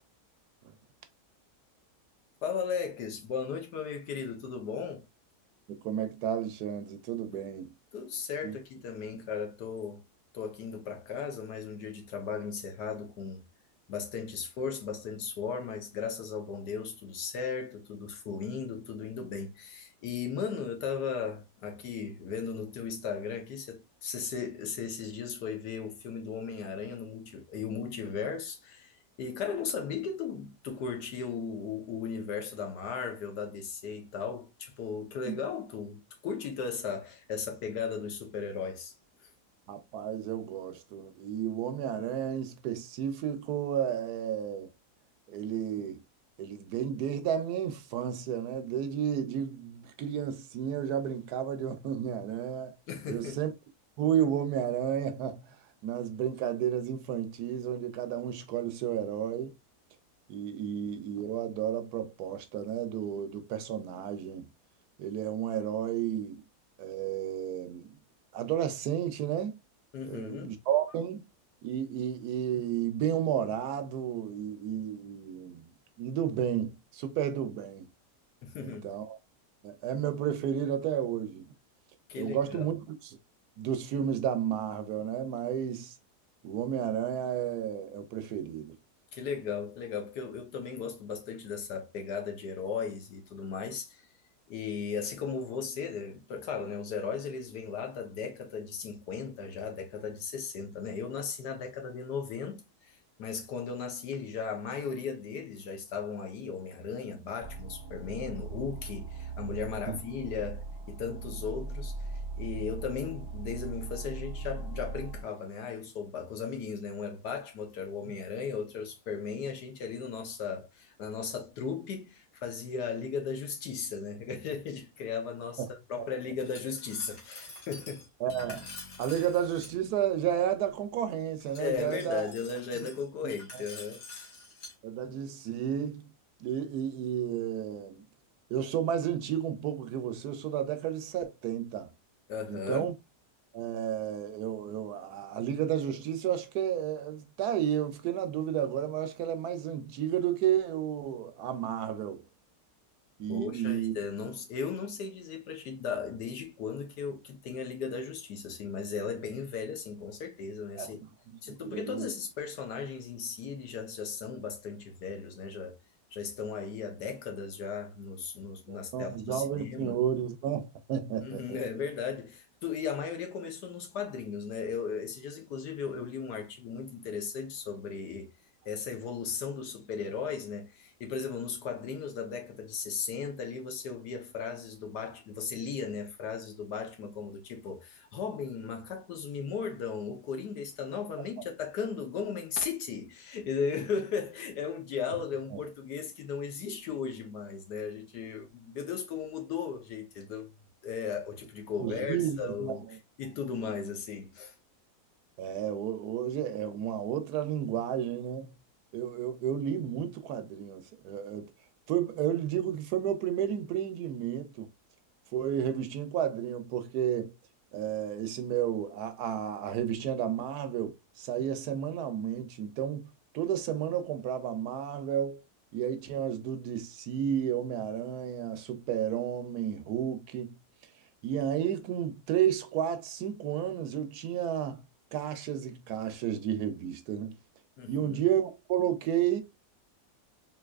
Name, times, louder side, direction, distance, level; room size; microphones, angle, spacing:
voice 1, 2.4-5.1 7.3-7.4 7.9-10.0 10.3-13.5 13.9-38.9 39.2-39.3 52.9-53.4 69.9-70.6 78.4-78.8 82.1-82.7 89.1-94.1 94.5-128.1 131.6-134.3 142.3-142.9 153.3-161.0 161.4-165.8 166.1-170.0 171.2-178.3 178.6-200.5 200.8-204.5 237.8-238.2, left 6 dB, 80° left, 1.5 m, -36 dB
voice 2, 5.7-7.7 8.4-8.6 35.3-35.4 39.7-44.7 45.3-46.0 46.4-52.7 53.1-53.5 54.0-55.6 55.8-59.5 60.3-64.5 65.0-66.4 66.8-67.9 68.3-69.6 70.0-71.2 71.6-75.7 76.0-77.9 78.6-79.2 79.6-81.5 82.2-82.9 83.6-86.0 86.4-88.8 109.9-110.0 126.0-126.1 128.2-128.6 129.0-132.2 133.5-133.6 134.8-136.1 136.4-138.0 138.5-141.9 142.5-142.9 143.5-152.2 153.2-153.9 160.8-161.0 161.5-162.0 168.7-171.6 195.5-195.6 201.8-202.7 205.4-208.5 208.9-211.5 211.9-214.7 215.3-217.3 217.7-225.4 225.7-230.6 231.2-234.8 235.1-237.4 237.9-239.4, right 10 dB, 75° right, 1.1 m, -32 dB
sound 1, 107.4-115.2, right 4 dB, 30° right, 0.4 m, -39 dB
Glass, 126.4-129.7 131.4-134.7, left 3 dB, 55° left, 1.5 m, -47 dB
Bass guitar, 128.3-132.2, left 6 dB, 25° left, 0.8 m, -56 dB
3.9 x 2.8 x 2.3 m
omnidirectional pair, 1.8 m